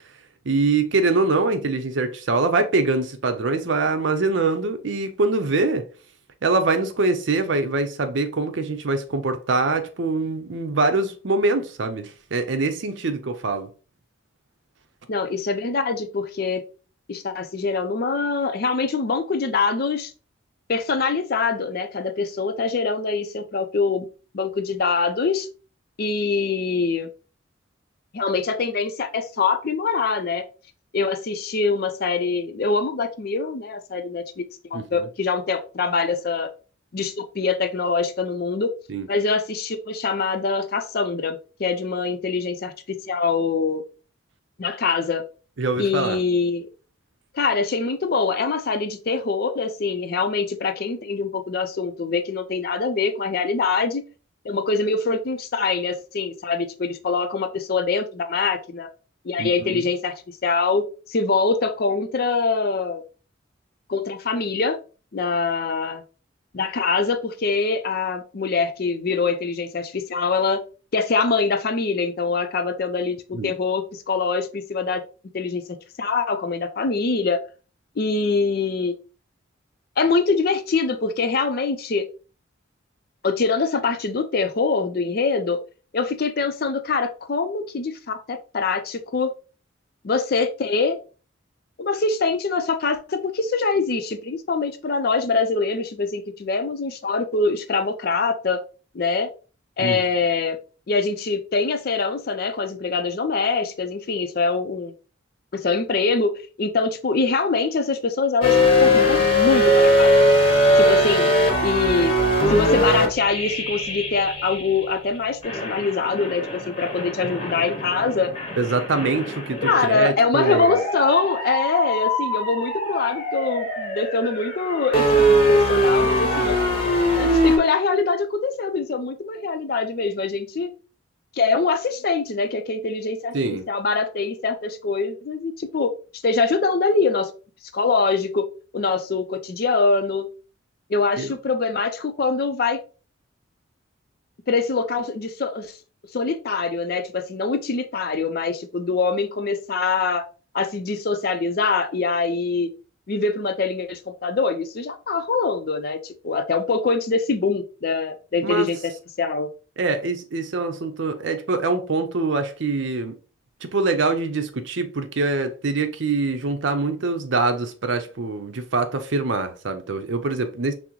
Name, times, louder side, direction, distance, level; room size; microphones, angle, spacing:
voice 1, 0.4-5.8 6.4-13.7 34.7-35.1 38.9-39.1 45.6-46.2 59.4-59.9 73.3-73.5 99.8-100.0 118.6-120.8 133.3-133.7 141.2-141.3 158.4-158.7 159.8-163.1 163.6-170.7, right 3 dB, 70° right, 0.6 m, -24 dB
voice 2, 15.1-16.6 17.1-20.1 20.7-24.1 24.3-25.5 26.0-27.1 28.1-30.4 30.9-34.4 34.7-36.5 36.9-38.7 39.1-43.8 44.6-45.2 45.8-46.7 47.3-54.0 54.4-58.9 59.2-60.1 60.4-63.0 63.9-64.8 65.1-66.0 66.5-70.6 70.9-75.0 75.3-75.6 76.0-77.4 78.0-79.0 80.0-82.1 83.2-85.6 85.9-89.3 90.0-91.0 91.8-98.6 98.9-99.3 99.8-100.6 100.9-104.9 105.5-106.3 106.6-110.1 110.7-111.3 111.6-112.2 112.5-118.3 119.6-126.6 127.2-130.7 131.4-133.3 133.7-137.3 137.7-138.5 138.7-140.3 140.9-142.8 144.5-145.7 146.1-150.2 150.5-152.7 153.1-158.9 159.2-159.5, left 4 dB, 50° left, 0.5 m, -23 dB
sound 1, 108.4-115.0 115.4-127.6, equal, 30° left, 0.9 m, -21 dB
5.9 x 2.0 x 3.0 m
head